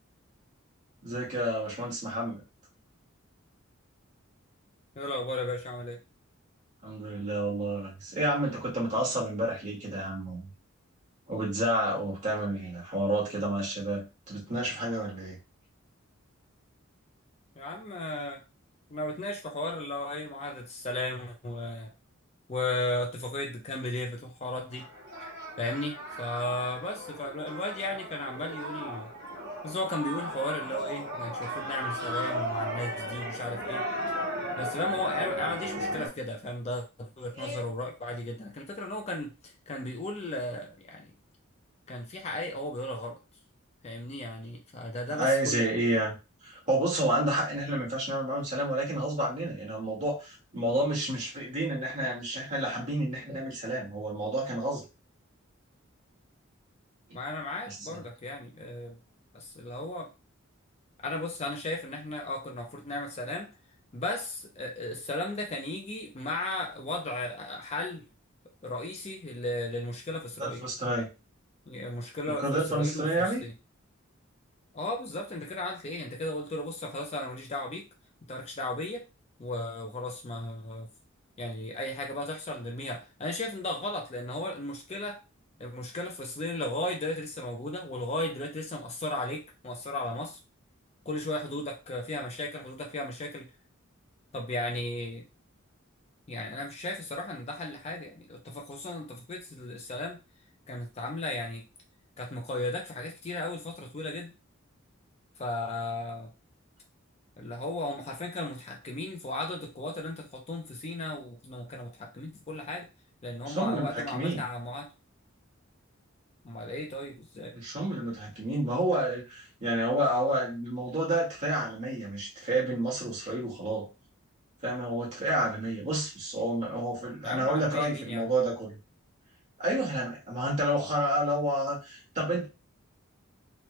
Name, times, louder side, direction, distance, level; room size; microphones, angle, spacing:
voice 1, 1.0-2.4 6.8-10.5 11.3-15.4 37.3-37.7 45.1-46.1 46.4-54.8 57.1-57.2 57.7-58.0 70.4-71.1 72.4-73.4 113.4-114.4 117.5-123.9 124.6-128.8 129.6-132.4, right 1 dB, 35° right, 1.4 m, -30 dB
voice 2, 5.0-6.0 17.6-18.4 18.9-21.9 22.5-24.9 25.6-29.1 29.6-33.8 34.6-41.1 41.9-43.2 43.8-45.9 57.1-59.0 59.3-60.1 61.0-63.5 63.9-68.0 68.6-70.6 71.7-73.5 74.7-77.9 78.3-79.1 79.4-80.9 81.4-85.2 85.6-90.4 91.1-93.5 94.3-95.2 96.3-100.2 100.7-101.7 102.2-104.3 105.4-106.3 107.4-112.9 113.2-114.9 116.4-117.6 127.2-128.3, left 1 dB, 30° left, 0.5 m, -35 dB
sound 1, 24.7-36.1, equal, 60° right, 1.2 m, -35 dB
3.1 x 2.2 x 3.0 m
head